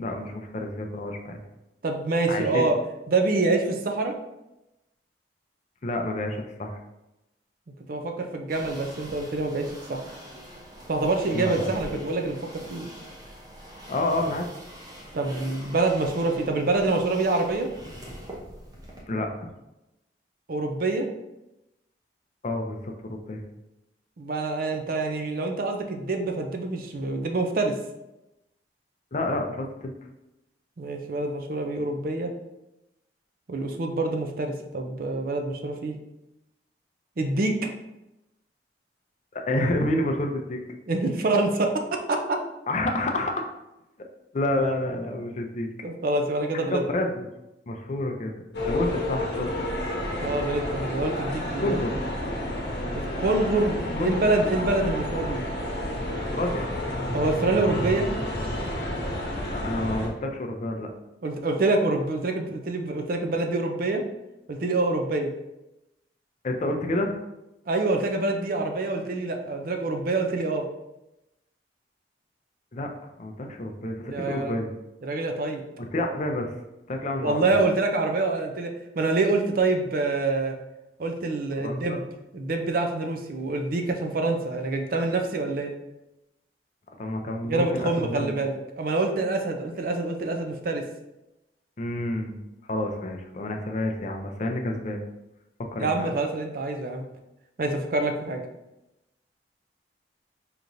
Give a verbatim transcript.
لا مش مفترس جاب غرفان. طب ماشي، عايشين. اه ده بيعيش في الصحراء؟ لا ما بيعيش في الصحراء. كنت بفكر في الجمل بس انت قلت لي ما بيعيش في الصحراء. ما تعتبرش لا اجابه سهله، كنت بقول لك اللي بفكر فيه. اه اه معاك. طب بلد مشهوره فيه، طب البلد اللي مشهوره بيها عربيه؟ لا. اوروبيه؟ اه بالظبط أوروبية. ما انت يعني لو انت قصدك الدب، فالدب مش الدب مفترس. لا لا فكرت. ماشي، بلد مشهوره بيه اوروبيه، والاسود برضه مفترسه. طب بلد مشهوره فيه الديك؟ مين المشهور بالديك؟ فرنسا. لا لا لا لا مش الديك. طب خلاص يبقى انا كده حاجة غلطت. بجد مشهورة كده، أنا قلت صح قلت. اه غلطت، أنا قلت الديك مشهور. قرقر. قرقر؟ وايه البلد، ايه البلد المشهوره بيه؟ قرقر. هو استراليا اوروبيه؟ أنا ما قلتلكش أوروبية ولا لا. قلت قلت لك اوروبيه، قلت لك قلت لي قلت لك البلد دي اوروبيه، قلت لي اه اوروبيه. أنت قلت كده؟ ايوه قلت لك البلد دي عربيه، قلت لي لا، قلت لك اوروبيه، قلت لي اه. لا ما قلتلكش أوروبية، ما قلتلكش يا أوروبية. يا راجل يا طيب. قلت لي عربية بس، قلت لك لا مش والله قلت عربية. لك عربيه، قلت لي ما انا ليه قلت طيب، آه، قلت ال- الدب. فرنسا. الدب ده عشان روسي، والديك عشان فرنسا، انا جبتها من نفسي ولا ايه؟ طب ما كان كده ممكن أسد بتخم، خلي برضه. بالك، اما انا قلت الاسد، قلت الاسد، قلت الاسد مفترس. امم خلاص ماشي، ما نحسبهاش دي يا عم، بس أنا كسبان. فكر يا أنت عم خلاص، بقى. اللي انت عايزه يا عم. عايز افكر لك في حاجه.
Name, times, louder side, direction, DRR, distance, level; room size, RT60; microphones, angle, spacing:
voice 1, 0.0-1.4 2.3-2.6 5.8-6.8 11.3-11.7 13.9-14.5 19.1-19.5 22.4-23.4 29.1-29.9 39.3-40.6 42.7-43.5 44.0-44.1 44.3-45.7 46.7-47.3 47.7-49.7 51.6-52.0 54.0-54.1 56.3-56.7 59.5-60.9 66.4-67.1 72.7-72.9 73.2-74.7 75.8-76.5 76.9-77.6 81.6-82.0 87.0-88.3 91.8-92.4 92.7-95.0 95.7-95.9, left 1 dB, 40° left, 3 dB, 0.5 m, -29 dB
voice 2, 1.8-2.7 3.1-4.1 7.9-10.0 10.9-12.9 15.1-17.7 20.5-21.1 24.2-27.8 30.8-32.3 33.5-36.0 37.2-37.7 40.9-42.4 45.8-46.8 50.2-51.8 53.2-55.4 57.1-58.1 61.2-64.0 64.5-65.3 67.7-70.6 74.1-74.5 75.0-75.6 77.2-78.7 79.0-80.5 81.0-82.0 82.3-85.7 87.5-90.8 95.8-97.0 97.6-98.4, right 2 dB, 55° right, 4 dB, 0.5 m, -26 dB
sound 1, 8.5-19.0, equal, 20° right, 0.7 m, -43 dB
sound 2, 48.5-60.1, left 1 dB, 75° left, 0.9 m, -30 dB
5.0 x 2.9 x 2.6 m, 0.94 s
head